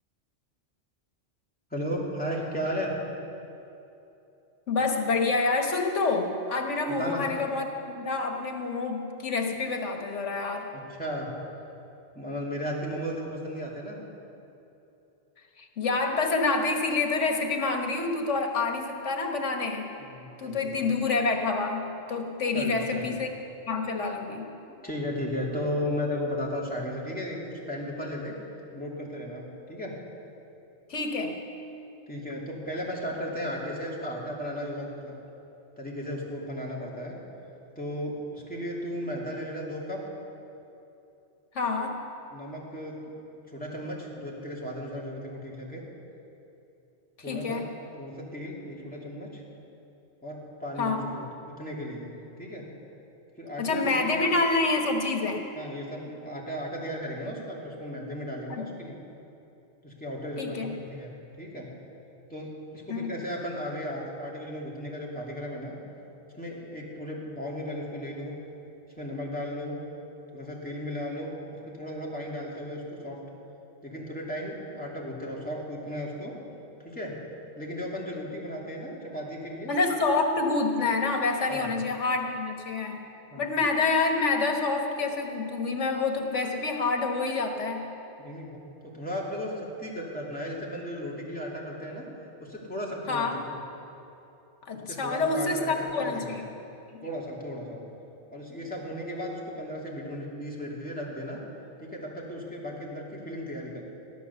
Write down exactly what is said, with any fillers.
Hello hi, क्या हाल है। बस बढ़िया यार। सुन तो, आज मेरा मोमो खाने हाँ। का बहुत मन था। अपने मोमो की रेसिपी बता दो जरा यार। अच्छा। मतलब मेरे हाथ के मोमो तेरे को पसंद नहीं आते ना। यार पसंद आते इसीलिए तो रेसिपी मांग रही हूँ। तू तो आ नहीं सकता ना बनाने। तू तो इतनी हम्म, दूर है बैठा हुआ। तो तेरी अच्छा। रेसिपी से काम चला लूंगी। ठीक है ठीक है, तो मैं तेरे को बताता हूँ स्टार्टिंग से। ठीक है, एक कुछ पेन पेपर ले ले, नोट करते रहना। ठीक है। ठीक है। ठीक है, तो पहले अपन स्टार्ट करते हैं आटे से। उसका आटा बनाना जो है अलग तरीके से उसको बनाना पड़ता है। तो उसके लिए तू मैदा ले लेना दो कप। हाँ। नमक छोटा चम्मच, जो तेरे स्वाद अनुसार जो भी तेरे को ठीक लगे। थोड़ा ठीक सा है। थोड़ा सा तेल एक छोटा चम्मच। और पानी हाँ। उसके बाद उतने के लिए। ठीक है। फिर अच्छा, आटे को मैदे में डालना है ये सब चीजें? हाँ, ये सब आटा आटा तैयार करेंगे ना उसका, फिर उसको मैदे में डालेंगे ना उसके लिए। तो उसकी आउटर जो ठीक है। बनती है। ठीक है। तो इसको फिर हम्म। कैसे अपन आगे आटे आटे को जो मैं गूंथने का जो कार्यक्रम है ना, उसमें एक पूरे बाउल में पहले उसको ले लो। उसमें नमक डाल लो, थोड़ा सा तेल मिला लो, उसमें थोड़ा थोड़ा पानी डालते हुए उसको सॉफ्ट, लेकिन थोड़े टाइम आटा गूंथते रहो, सॉफ्ट गूंथना है उसको। ठीक है। लेकिन जो अपन जो रोटी बनाते हैं ना चपाती के लिए। अच्छा, सॉफ्ट गूंथना है ना, वैसा नहीं हाँ होना चाहिए, हार्ड नहीं होना चाहिए। हाँ। बट मैदा यार, मैदा सॉफ्ट कैसे गूंथूंगी मैं? वो तो वैसे भी हार्ड हो ही जाता है। नहीं नहीं, वो तो थोड़ा अपने को सख्ती कर, करना है, जैसे अपन जो रोटी के लिए आटा करते हैं ना, उससे थोड़ा सख्त होना हाँ। चाहिए। उसके अच्छा, थोड़ा मतलब उससे गाढ़ा सख्त होना हाँ, चाहिए। ठीक है। थोड़ा सा थोड़ा सा। और उस- ये सब होने के बाद उसको पंद्रह से बीस मिनट बीस मिनट के लिए रख देना। ठीक है, तब तक तो उसके बाकी अंदर की फिलिंग तैयारी कर।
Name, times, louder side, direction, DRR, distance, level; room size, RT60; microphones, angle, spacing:
voice 1, 1.7-2.9 7.0-7.2 10.7-11.3 12.1-14.0 20.0-20.9 22.5-23.0 24.8-28.3 28.7-29.9 32.1-35.1 35.8-37.2 37.8-40.0 42.3-43.1 43.5-45.8 47.2-47.6 48.0-49.4 50.2-52.7 53.4-54.3 55.5-58.9 59.8-61.7 62.3-65.7 66.3-68.4 68.9-69.8 70.3-73.2 73.8-76.3 76.8-77.1 77.5-79.7 81.5-81.7 83.3-83.5 88.2-92.0 92.4-93.6 94.7-96.4 97.0-97.8 98.3-101.4 101.8-103.8, equal, 5° left, -4 dB, 2.6 m, -35 dB
voice 2, 4.7-10.7 15.6-19.9 20.4-23.3 23.7-24.5 30.9-31.4 41.5-42.1 47.2-47.8 50.8-51.0 53.6-55.5 58.5-58.7 60.4-60.8 62.9-63.1 79.7-83.1 83.4-88.0 93.1-93.4 94.6-96.5 96.9-97.0, left 3 dB, 90° left, 3 dB, 1.7 m, -27 dB
14.5 x 12.0 x 7.0 m, 2.9 s
omnidirectional pair, 1.2 m